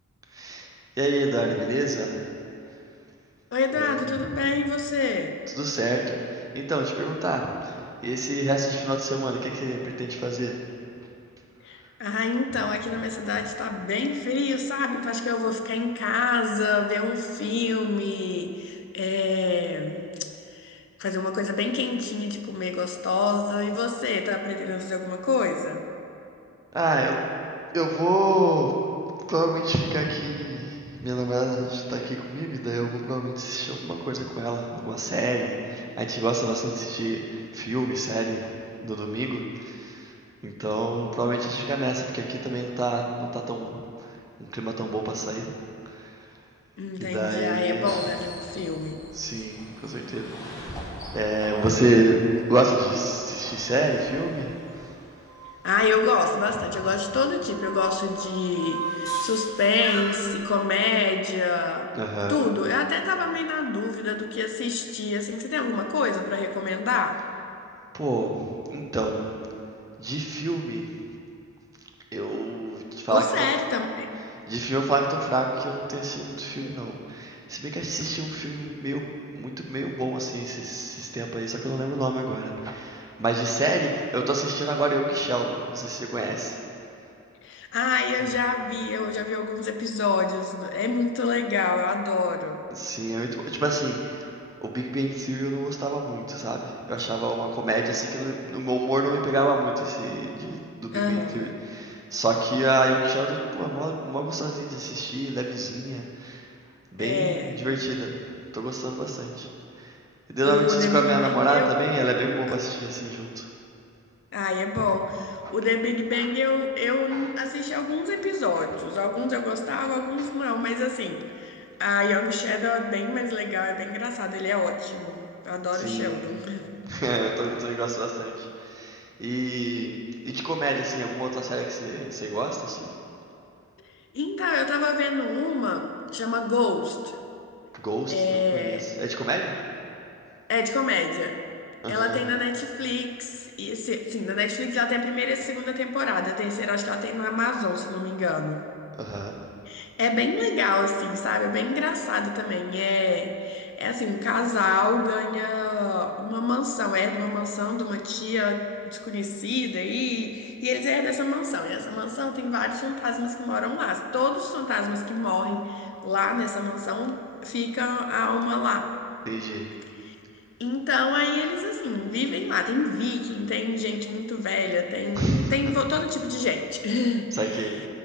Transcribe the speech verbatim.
E aí, Eduardo, beleza? Oi, Eduardo, tudo bem? E você? Tudo certo. Então, te perguntar, esse resto de final de semana, o que que você pretende fazer? Ah, então, aqui na minha cidade está bem frio, sabe? Então acho que eu vou ficar em casa, ver um filme, é, fazer uma coisa bem quentinha de comer, gostosa. E você, tá pretendendo fazer alguma coisa? Ah, eu, eu vou provavelmente ficar aqui. Minha namorada está aqui comigo, daí eu vou provavelmente assistir alguma coisa com ela, alguma série. A gente gosta bastante de assistir filme, série no domingo. Então, provavelmente a gente fica nessa, porque aqui também não tá, não tá tão, um clima tão bom pra sair. E Entendi. Aí é bom, daí, né? Ver um filme. sim, com certeza. É, você gosta de assistir série, filme? Ah, eu gosto bastante. Eu gosto de todo tipo. Eu gosto de suspense, comédia, Aham. tudo. Eu até tava meio na dúvida do que assistir, assim. Você tem alguma coisa pra recomendar? Pô, então, de filme, eu te Ou falar que eu tô. série também. De filme eu falo que eu tô fraco, que eu não tenho assistido muito filme não. Se bem que eu assisti um filme meio, muito meio bom assim esses, esses tempos aí, só que eu não lembro o nome agora. Mas de série, eu tô assistindo agora Eu, Sheldon, não sei se você conhece. Ah, eu já vi, eu já vi alguns episódios. É muito legal, eu adoro. Sim, é muito bom. Tipo assim, o Big Bang Theory eu não gostava muito, sabe? Eu achava uma comédia assim que não- o meu humor não me pegava muito esse de- do Big Bang Aham. Theory. Só que a Young Sheldon, pô, é mó, mó gostosinha de assistir, levezinha, bem É, divertida. Tô gostando bastante. E o geralmente The assisto com a Big minha Bang namorada eu. também, ela é bem boa pra assistir assim junto. Ah, é bom. O The Big Bang eu, eu assisti alguns episódios. Alguns eu gostava, alguns não. Mas assim, a Young Sheldon é bem mais legal, é bem engraçado. Ele é ótimo. Eu adoro o Sheldon. Sim, eu tô, também gosto bastante. E, e de comédia, assim, alguma outra série que você, você gosta, assim? Então, eu tava vendo uma, chama Ghost. Ghost, não conheço. É de comédia? É de comédia. Ela tem na Aham. Netflix. E, se- sim, na Netflix ela tem a primeira e a segunda temporada. A terceira acho que ela tem na Amazon, se não me engano. Aham. É bem legal, assim, sabe? É bem engraçado também. É, é assim, um casal ganha uma mansão, é uma mansão de uma tia desconhecida e, e eles herdam dessa mansão. E essa mansão tem vários fantasmas que moram lá. Todos os fantasmas que morrem lá nessa mansão ficam a alma lá. Entendi. Então aí eles assim, vivem lá, tem viking, tem gente muito velha, tem, tem todo tipo de gente. Saquei.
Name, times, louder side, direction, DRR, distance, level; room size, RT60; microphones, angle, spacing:
voice 1, 0.3-0.7 1.0-2.3 3.7-4.4 5.5-10.6 11.7-11.9 26.7-27.1 27.7-28.7 29.3-40.2 40.4-45.5 45.9-46.4 47.0-48.1 49.1-52.2 52.5-55.0 61.9-62.4 67.9-69.2 70.0-70.9 72.1-73.5 74.3-86.6 92.7-106.5 106.9-108.3 108.5-109.5 109.7-110.0 110.3-113.5 116.1-116.3 117.1-117.3 118.6-118.7 120.2-120.3 125.7-126.3 126.9-130.0 130.2-132.9 137.7-139.6 141.8-142.2 149.0-149.4 169.3-169.7 175.2-175.7 177.3-177.8, right 2 dB, 15° right, 2 dB, 0.5 m, -27 dB
voice 2, 3.5-5.4 11.6-20.1 20.5-25.8 46.8-49.0 55.6-61.9 62.3-67.2 73.1-74.2 76.6-76.7 87.4-92.6 100.9-101.5 107.0-107.6 110.4-111.2 111.5-111.7 114.3-126.7 134.1-137.1 138.1-138.9 140.5-141.4 141.9-143.3 143.6-148.6 149.7-168.9 170.1-170.2 170.6-177.3, left 4 dB, 55° left, 7 dB, 0.4 m, -26 dB
sound 1, 47.9-60.5, right 1 dB, 15° left, 0.7 m, -37 dB
8.5 x 3.9 x 5.4 m, 2.6 s
head